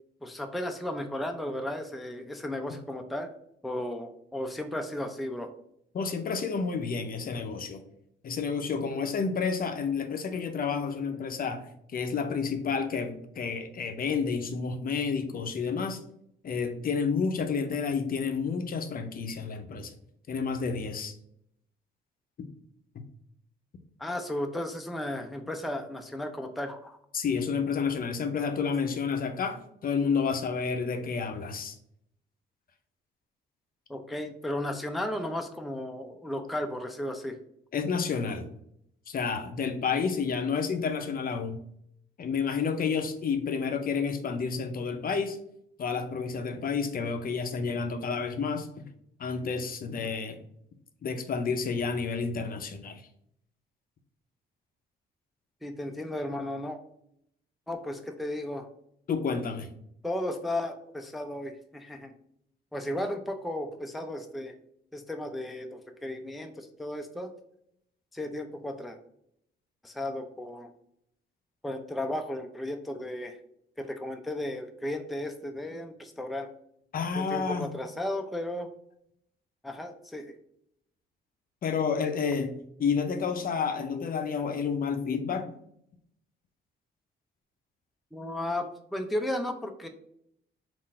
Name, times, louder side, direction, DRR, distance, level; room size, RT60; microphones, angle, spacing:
voice 1, 0.2-3.3 3.6-5.5 24.0-27.0 33.9-37.4 55.6-56.8 57.7-58.7 60.0-62.1 62.7-64.5 64.9-67.3 68.1-69.0 69.8-70.7 71.6-73.4 73.8-76.5 77.1-78.7 79.6-80.3 88.1-89.9, left 1 dB, ahead, 4 dB, 0.5 m, -34 dB
voice 2, 5.9-7.8 8.2-16.0 16.4-19.9 20.3-21.1 22.4-22.5 27.1-31.8 37.7-38.5 39.1-41.6 42.2-45.4 45.8-48.7 49.2-50.4 51.0-53.0 59.1-59.7 76.9-77.7 81.6-85.5, left 5 dB, 45° left, 7 dB, 0.6 m, -30 dB
3.7 x 2.5 x 4.2 m, 0.73 s
cardioid pair, 90°, 20 cm